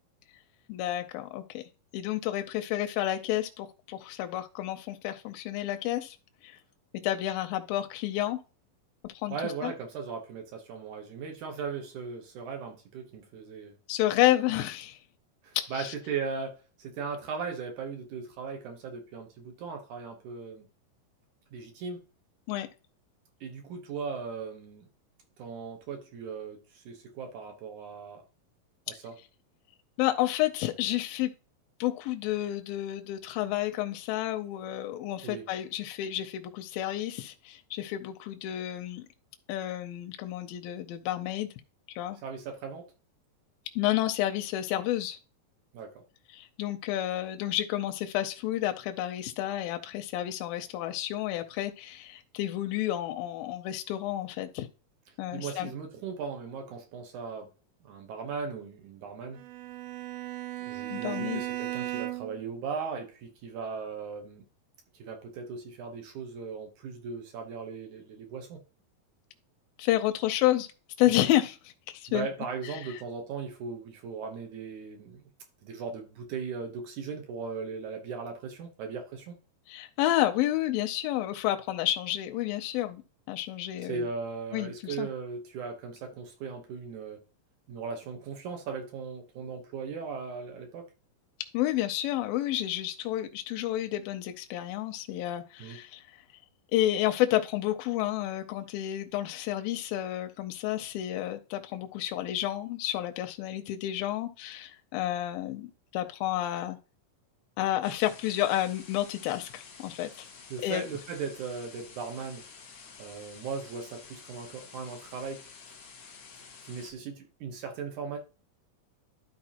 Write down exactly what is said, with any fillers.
D'accord, OK et donc tu aurais préféré faire la caisse pour pour savoir comment font faire fonctionner la caisse? Établir un rapport client? Apprendre tout Ouais, voilà, ça? comme ça, j'aurais pu mettre ça sur mon résumé. Tu vois, j'avais ce ce rêve un petit peu qui me faisait Ce rêve? bah, c'était, heu, c'était un travail, j'avais pas eu de de travail comme ça depuis un petit bout de temps, un travail un peu, heu, légitime Ouais. et du coup, toi, hem, ton toi, tu, heu, tu c'est c'est quoi par rapport à à ça? Bah, en fait, j'ai fait beaucoup de de de travail comme ça où, heu, où en fait, Oui. bah, j'ai fait j'ai fait beaucoup de services, j'ai fait beaucoup de, mmh, hem, comment on dit? De de barmaid, tu vois? Service après-vente? Non, non, service, heu, serveuse. D'accord. Donc heu, donc j'ai commencé fast-food, après barista et après service en restauration et après tu évolues en en en restaurant, en fait. Heu, Dis-moi c'est si un je me trompe, hein, mais moi, quand je pense à un barman ou une barman j'imagine que c'est quelqu'un qui va Barmaid. travailler au bar et puis qui va, hem, qui va peut-être aussi faire des choses, heu, en plus de servir les les les boissons? Faire autre chose? C'est-à-dire? Qu'est-ce que tu veux Bah, dire? par exemple, de temps en temps, il faut il faut ramener des, mmh, des genres de bouteilles, heu, d'oxygène pour, heu, les la la bière à la pression, la bière pression. Ah! Oui, oui, oui, bien sûr, il faut apprendre à changer. Oui, bien sûr, à changer, C'est, heu, heu, oui, est-ce tout que, ça. heu, tu as comme ça construit un peu une, heu, une relation de confiance avec ton ton employeur à à l'époque? Oui, bien sûr, oui, oui, j'ai j'ai tour eu j'ai toujours eu des bonnes expériences et heu Mmh. et et en fait, tu apprends beaucoup, hein, heu, quand tu es dans le service, heu, comme ça, c'est, heu, tu apprends beaucoup sur les gens, sur la personnalité des gens, heu, tu apprends à à à faire plusieurs à multitask, en fait Le et fait le fait d'être, heu, d'être barman, heu, moi, je vois ça plus comme un co quand même un travail qui qui nécessite une certaine forma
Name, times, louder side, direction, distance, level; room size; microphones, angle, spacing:
voice 1, 0.7-1.6 1.9-6.2 6.4-6.6 7.0-8.4 9.0-9.7 13.9-15.0 15.6-15.9 22.5-22.7 30.0-31.3 31.8-39.1 39.5-41.5 42.0-42.2 43.8-45.2 46.3-54.7 55.2-55.7 60.9-61.4 69.8-70.7 71.0-72.3 72.6-73.0 79.7-83.0 83.3-84.1 84.5-85.1 91.5-96.0 96.7-105.7 105.9-106.8 107.6-110.3 110.6-110.8, left 14 dB, 85° left, 2.4 m, -30 dB
voice 2, 9.3-13.7 15.4-20.7 21.5-22.0 23.4-24.9 25.4-28.2 29.0-29.1 35.2-35.5 42.2-42.9 45.7-45.9 55.3-57.5 57.8-59.4 60.6-64.4 64.9-68.6 72.1-75.3 75.6-79.4 83.8-87.2 87.7-90.9 95.6-95.8 110.5-112.4 113.0-115.4 116.6-118.2, right 5 dB, 65° right, 2.3 m, -38 dB
Bowed string instrument, 59.3-62.5, right 16 dB, 90° right, 2.4 m, -36 dB
sound 1, 107.8-116.9, left 5 dB, 55° left, 1.2 m, -50 dB
12.5 x 4.5 x 2.8 m
omnidirectional pair, 4.1 m